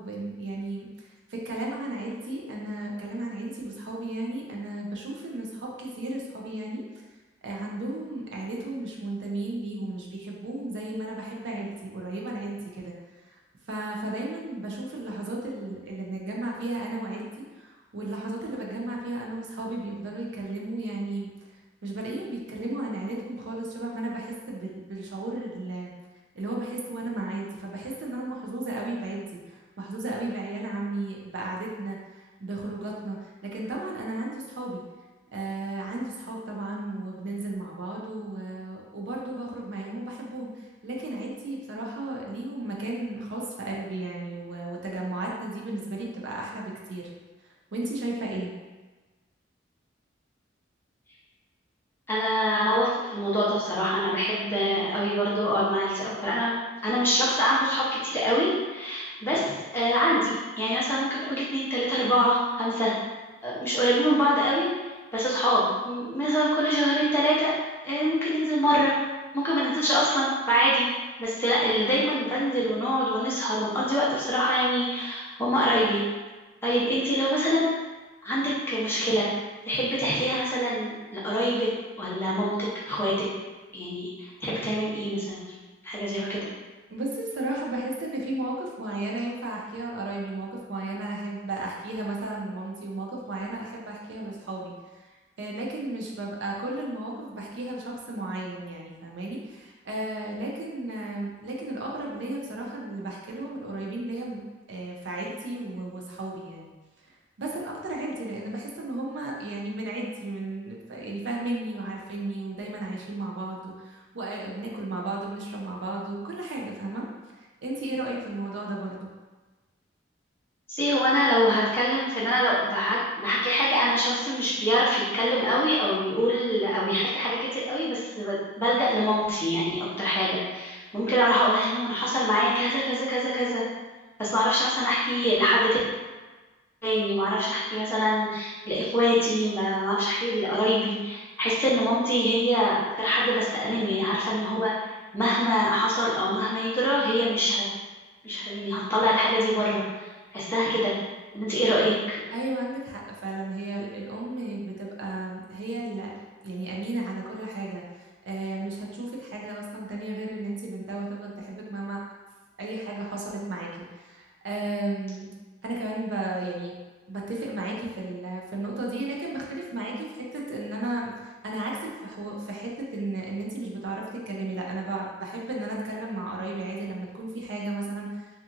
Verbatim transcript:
بال يعني في الكلام عن عيلتي، أنا كلام عن عيلتي وصحابي يعني، أنا باشوف إن صحاب كتير صحابي يعني آآ عندهم عيلتهم مش منتمين ليهم، مش بيحبوهم زي ما أنا باحب عيلتي، قريبة لعيلتي كده. ف فدايمًا باشوف اللحظات ال اللي بنتجمّع فيها أنا وعيلتي، واللحظات اللي باتجمّع فيها أنا وصحابي بيفضلوا يتكلّموا يعني مش بالاقيهم بيتكلّموا عن عيلتهم خالص شبه ما أنا باحس بال بالشعور ال اللي هو باحسّه وأنا مع عيلتي، فباحس إن أنا محظوظة أوي بعيلتي، محظوظة أوي بعيال عمي، بقعدتنا، بخروجاتنا. لكن طبعًا أنا عندي صحابي، آآ عندي صحاب طبعًا وبننزل مع بعض و وبرضه باخرج معاهم وباحبهم، لكن عيلتي بصراحة ليهم مكان خاص في قلبي يعني، و وتجمعاتنا دي بالنسبة لي بتبقى أحلى بكتير. وأنتِ شايفة إيه؟ أنا أنا أوافقِك في الموضوع ده بصراحة، أنا باحب أوي برضه أقعد مع عيلتي أكتر، أنا أنا مش شخص عنده صحاب كتير أوي، بس آآ عندي، يعني مثلًا ممكن نقول اتنين، تلاتة، أربعة، خمسة آآ مش قريبين من بعض أوي، بس صحاب، م مثلًا كل شهرين، تلاتة آآ ممكن ننزل مرّة، ممكن ما ننزلش أصلًا فعادي، بس لأ، اللي دايمًا بانزل ونقعد ونسهر ونقضّي وقت بصراحة يعني هُم قرايبي. طيب أنتِ لو مثلًا عندِك مشكلة تحبّي تحكيها مثلًا لقرايبِك والّا مامتِك، أخواتِك، يعني تحبّي تعملي إيه مثلًا في حاجة زي كده؟ بُصّي الصراحة باحس إن في مواقف معيّنة ينفع أحكيها لقرايبي، مواقف معيّنة أحب أحكيها مثلًا لمامتي، ومواقف معيّنة أحب أحكيها لصحابي. آآ لكن مش بابقى كل المواقف باحكيها لشخص معيّن يعني فاهماني؟ آآ لكن آمم لكن الأقرب ليّا بصراحة اللي باحكي لهم القريبين ليّا م آآ في عيلتي و وصحابي يعني. بس الأكتر عيلتي، لإن باحس إن هُم يعني من عيلتي من ف يعني فاهمينّي وعارفينّي ودايمًا عايشين مع بعض و وبناكل مع بعض وبنشرب مع بعض وكل حاجة فاهمة؟ أنتِ إيه رأيِك في الموضوع ده برضه؟ بُصّي، هو أنا لو هاتكلّم في إن أنا لو باحك باحكي حاجة أنا شخص مش بيعرف يتكلّم أوي أو بيقول أو بيحكي حاجات كتير أوي، بس ب بالجأ لمامتي يعني أكتر حاجة، ممكن أروح أقول لها يا ماما أنا حصل معايا كذا، كذا، كذا، كذا، بس ما أعرفش مثلًا أحكي لحد تاني، ما أعرفش أحكي مثلًا لإخواتي، ما ما أعرفش أحكي لقرايبي، باحس إن مامتي هي أكتر حد باستأمنه، يعني عارفة إن هو مهما حصل أو مهما يجرى هي مش هت مش ه يعني هتطلّع الحاجة دي برّه، باحسّها كده، والّا أنتِ إيه رأيِك؟ أيوه عندِك حق فعلًا، هي ال الأم بتبقى هي ال يعني أمينة على كل حاجة، آآ مش هتشوفِك حاجة أصلًا تانية غير إن أنتِ بنتها وهتفضل تحبِّك مهما ف أي حاجة حصلت معاكِ. آمم أنا كمان ب يعني باتفق معاكِ في ال في النقطة دي، لكن باختلف معاكِ في حتّة إن أنا أنا عكسِك في حو في حتّة إن إن أنتِ مش بتعرفي تتكلّمي، لأ أنا ب باحب إن أنا أتكلّم مع قرايبي عادي لمّا تكون في حاجة مثلًا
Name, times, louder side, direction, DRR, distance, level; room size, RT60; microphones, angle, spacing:
voice 1, 0.0-6.8 7.4-12.9 13.2-13.4 13.7-21.3 21.8-25.9 26.3-34.8 35.3-47.1 47.7-48.5 86.9-95.1 95.4-104.4 104.7-106.7 107.4-117.1 117.4-119.1 152.3-156.1 156.4-162.0 162.6-165.3 165.6-166.8 167.1-178.3, right 2 dB, 70° right, -1 dB, 0.5 m, -34 dB
voice 2, 52.1-56.5 56.8-62.9 63.4-67.5 67.8-68.9 69.3-70.9 71.2-76.0 76.6-77.7 78.2-79.3 79.7-81.7 82.0-83.3 83.7-85.4 85.8-86.5 120.7-133.6 134.2-135.8 136.8-147.7 148.2-151.0 151.3-152.2, equal, 15° left, -7 dB, 0.6 m, -25 dB
2.8 x 2.4 x 2.4 m, 1.2 s
head